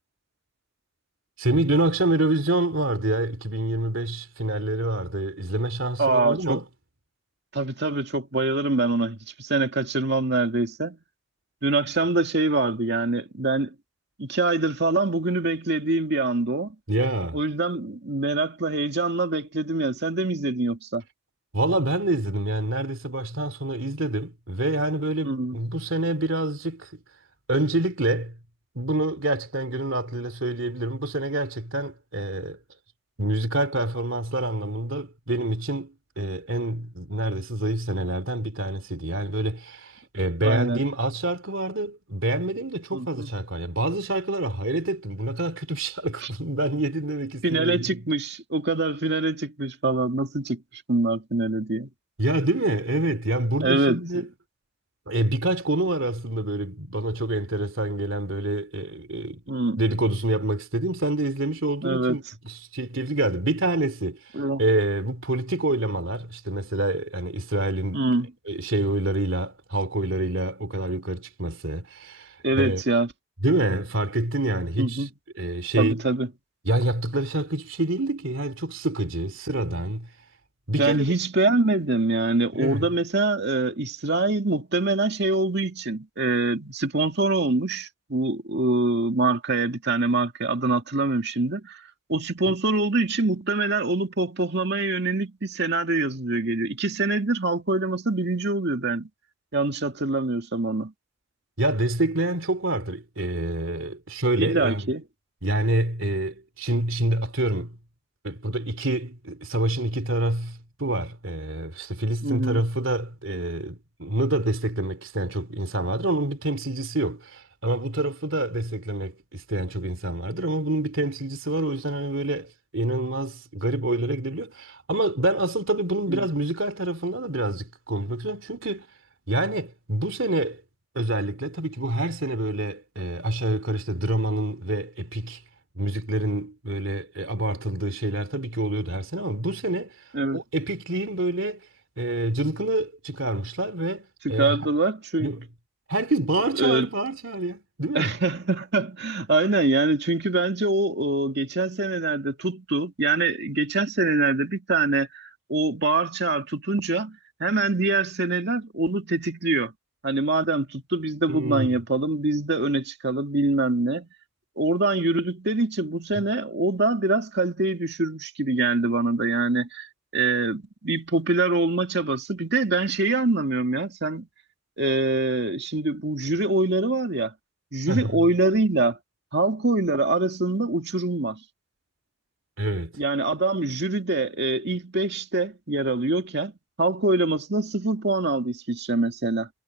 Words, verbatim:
Semih, dün akşam Eurovision vardı ya. iki bin yirmi beş finalleri vardı. İzleme şansın Aa oldu mu? çok tabii tabii çok bayılırım ben ona. Hiçbir sene kaçırmam neredeyse. Dün akşam da şey vardı yani ben iki aydır falan bugünü beklediğim bir anda o. Ya O yüzden merakla, heyecanla bekledim ya. Sen de mi izledin yoksa? valla ben de izledim, yani neredeyse baştan sona izledim ve yani böyle Hmm. bu sene birazcık, öncelikle bunu gerçekten gönül rahatlığıyla söyleyebilirim. Bu sene gerçekten e, müzikal performanslar anlamında benim için e, en neredeyse zayıf senelerden bir tanesiydi. Yani böyle e, Aynen. beğendiğim az şarkı vardı, beğenmediğim de Hı çok fazla hı. şarkı var. Yani bazı şarkılara hayret ettim. Bu ne kadar kötü bir şarkı. Bunu ben niye dinlemek Finale istemiyorum. çıkmış. O kadar finale çıkmış falan. Nasıl çıkmış bunlar finale diye. Ya değil mi? Evet. Yani burada Evet. şimdi E, birkaç konu var aslında, böyle bana çok enteresan gelen, böyle e, e, Hmm. dedikodusunu yapmak istediğim. Sen de izlemiş olduğun için Evet. şey, keyifli geldi. Bir tanesi e, bu politik oylamalar. İşte mesela yani İsrail'in Hmm. e, şey oylarıyla, halk oylarıyla o kadar yukarı çıkması. E, Evet ya. Değil mi? Fark ettin yani. Hı hı. Hiç e, Tabii şey, tabii. ya yaptıkları şarkı hiçbir şey değildi ki. Yani çok sıkıcı, sıradan. Bir Ben kere de hiç beğenmedim yani orada evet. mesela e, İsrail muhtemelen şey olduğu için e, sponsor olmuş bu e, markaya, bir tane markaya, adını hatırlamıyorum şimdi. O sponsor olduğu için muhtemelen onu pohpohlamaya yönelik bir senaryo yazılıyor geliyor. İki senedir halk oylamasında birinci oluyor, ben yanlış hatırlamıyorsam onu. Ya destekleyen çok vardır. Ee, şöyle İlla yani, ki. yani e, şimdi, şimdi atıyorum, e, burada iki savaşın iki tarafı var. Ee, işte Hı Filistin hı. tarafı da e, nı da desteklemek isteyen çok insan vardır. Onun bir temsilcisi yok. Ama bu tarafı da desteklemek isteyen çok insan vardır. Ama bunun bir temsilcisi var. O yüzden hani böyle inanılmaz garip oylara gidebiliyor. Ama ben asıl tabii bunun Hı biraz müzikal tarafından da birazcık konuşmak istiyorum. Çünkü yani bu sene özellikle, tabii ki bu her sene böyle e, aşağı yukarı işte dramanın ve epik müziklerin böyle e, abartıldığı şeyler tabii ki oluyordu her sene, ama bu sene Evet, o epikliğin böyle e, cılkını çıkarmışlar ve e, çıkardılar çünkü herkes bağır çağır bağır çağır ya, değil mi? aynen yani, çünkü bence o, o geçen senelerde tuttu. Yani geçen senelerde bir tane o bağır çağır tutunca hemen diğer seneler onu tetikliyor. Hani madem tuttu biz de bundan Hmm. yapalım, biz de öne çıkalım bilmem ne. Oradan yürüdükleri için bu sene o da biraz kaliteyi düşürmüş gibi geldi bana da. Yani e, bir popüler olma çabası. Bir de ben şeyi anlamıyorum ya. Sen e, şimdi bu jüri oyları var ya, jüri oylarıyla halk oyları arasında uçurum var. Evet. Yani adam jüride e, ilk beşte yer alıyorken halk oylamasında sıfır puan aldı İsviçre mesela.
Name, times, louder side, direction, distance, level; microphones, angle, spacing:
voice 1, 1.4-6.6 16.9-17.4 21.5-27.0 27.5-28.3 28.7-32.6 33.2-48.0 52.2-54.3 55.1-59.4 59.8-68.0 68.5-72.8 73.4-75.1 75.4-76.0 76.6-80.1 80.7-81.1 82.5-82.9 92.4-92.6 101.6-104.9 105.4-107.8 108.2-128.9 129.3-130.6 130.9-135.4 135.8-139.9 140.3-141.6 142.0-144.6 145.2-145.4 145.9-148.1 161.3-161.8 177.9-178.2 182.6-182.9, right 1 dB, 70° right, 2.9 m, -27 dB
voice 2, 6.0-6.6 7.5-11.0 11.6-13.7 14.2-16.8 17.3-21.0 25.2-25.6 40.4-40.8 42.9-43.3 47.4-50.6 50.9-51.9 53.6-54.2 59.5-59.8 61.8-62.2 64.3-64.6 67.9-68.3 72.4-73.1 74.8-75.1 75.8-76.3 80.8-91.8 92.1-99.1 99.5-100.9 104.4-105.0 112.2-112.6 126.1-126.2 140.1-140.4 144.2-145.3 146.6-146.9 147.9-159.7 160.0-164.1 164.6-174.3 174.8-177.3 177.7-179.0 179.3-181.4 183.0-189.5, right 2 dB, 55° right, 2.2 m, -24 dB
head